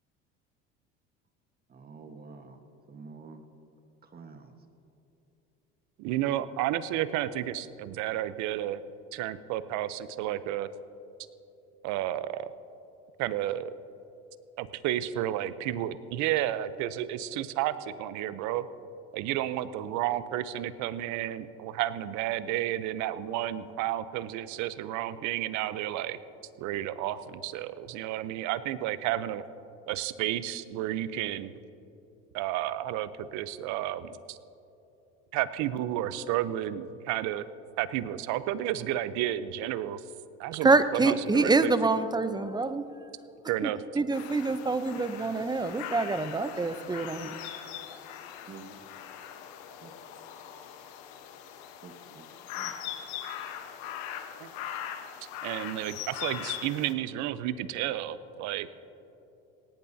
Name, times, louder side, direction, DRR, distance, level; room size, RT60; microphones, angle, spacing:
voice 1, 1.7-2.6 2.9-3.4 4.1-4.5 48.5-48.8 49.8-50.0 51.8-52.7, right 4 dB, 30° right, 6 dB, 1.4 m, -48 dB
voice 2, 6.0-8.8 9.1-10.7 11.8-12.5 13.2-13.7 14.6-18.7 19.1-26.2 26.6-29.4 29.9-31.5 32.3-34.4 35.3-37.4 37.8-40.0 40.4-41.7 43.5-43.8 54.4-54.5 55.4-58.7, right 13 dB, 70° right, 14 dB, 0.7 m, -31 dB
voice 3, 40.6-42.9 43.6-47.4, right 3 dB, 15° right, 11 dB, 0.6 m, -26 dB
sound 1, 44.1-56.9, left 10 dB, 80° left, 1.1 m, -41 dB
18.0 x 17.5 x 2.7 m, 2.9 s
supercardioid pair, 95°, 31 cm